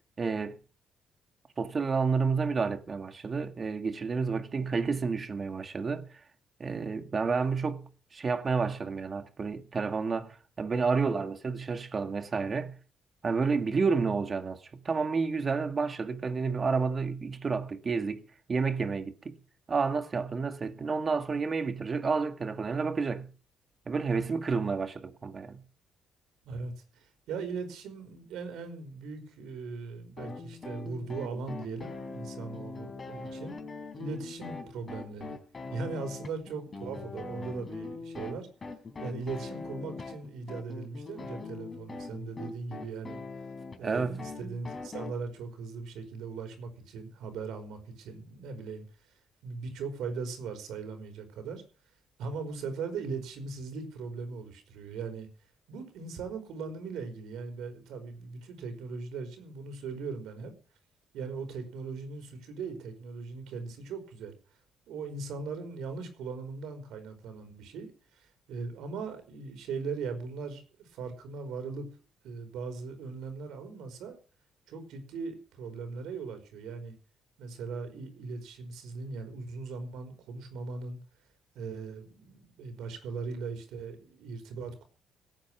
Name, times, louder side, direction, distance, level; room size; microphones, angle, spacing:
voice 1, 0.2-0.6 1.6-6.1 6.6-12.7 13.2-18.2 18.5-19.4 19.7-23.3 23.9-25.6 43.8-44.2, right 4 dB, 40° right, 2.1 m, -30 dB
voice 2, 26.4-33.6 34.0-35.4 35.7-38.5 39.0-43.2 43.8-48.8 49.4-51.6 52.2-55.3 55.7-60.5 61.1-64.3 64.9-71.9 72.2-74.2 74.7-77.0 77.4-81.0 81.5-84.8, right 4 dB, 85° right, 5.0 m, -39 dB
sound 1, 30.2-45.1, left 3 dB, 35° left, 3.7 m, -42 dB
18.0 x 8.9 x 6.1 m
cardioid pair, 90°, 0 cm